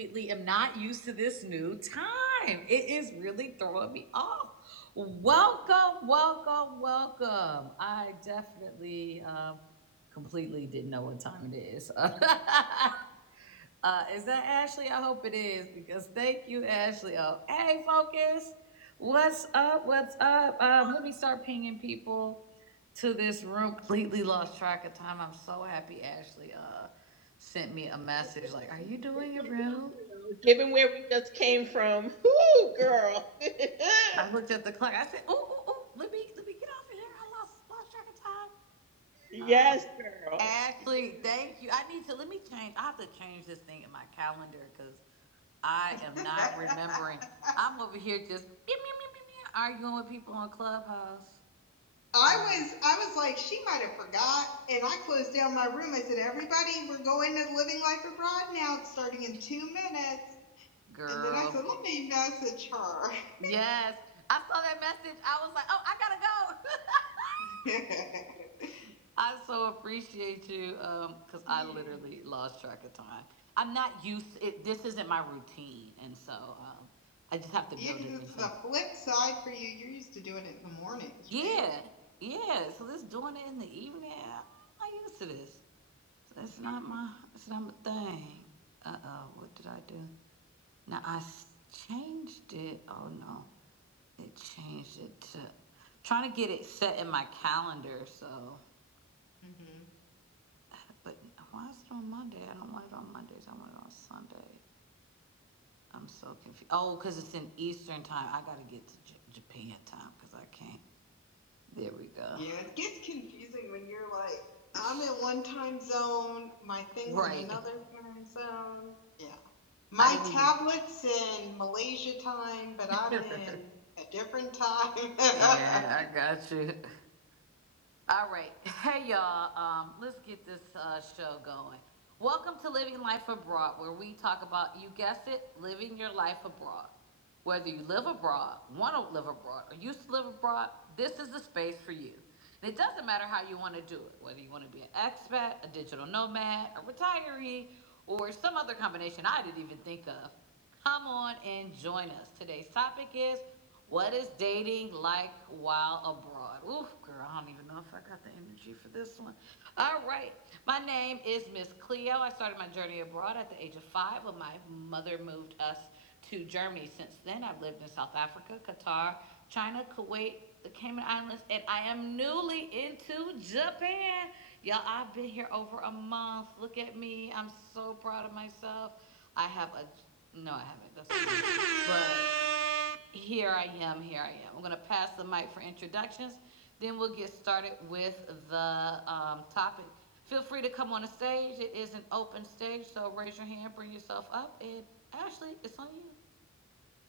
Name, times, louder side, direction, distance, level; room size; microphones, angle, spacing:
voice 1, 0.0-9.6 10.1-13.0 13.4-18.5 18.7-22.4 23.0-26.9 27.4-30.0 34.2-38.5 39.4-39.7 40.4-45.0 45.6-47.2 47.6-51.2 52.3-52.4 60.9-61.5 63.4-63.9 64.3-67.7 68.8-73.2 73.6-76.9 77.3-78.5 81.3-81.9 82.2-85.5 86.3-88.5 88.8-90.1 90.9-91.4 91.7-93.5 94.2-95.5 95.8-98.6 100.7-104.4 105.9-110.8 111.7-112.6 114.8-115.1 117.1-117.6 120.0-120.3 123.1-123.6 125.3-127.0 128.1-131.8 132.2-136.9 137.5-150.3 150.8-153.4 153.9-170.4 170.6-179.9 180.3-189.9 190.3-194.8 195.1-196.1, right 5 dB, 80° right, 0.7 m, -34 dB
voice 2, 29.2-29.5 30.0-34.2 39.3-40.4, right 3 dB, 35° right, 0.6 m, -26 dB
voice 3, 45.9-47.0 47.4-47.6 52.1-60.2 60.6-60.7 61.1-63.5 67.6-68.9 71.5-71.9 77.8-81.6 86.6-86.7 99.4-99.9 112.4-114.5 114.7-119.4 119.9-123.7 124.0-125.9, left 4 dB, 90° left, 1.2 m, -32 dB
25.0 x 14.0 x 3.3 m
head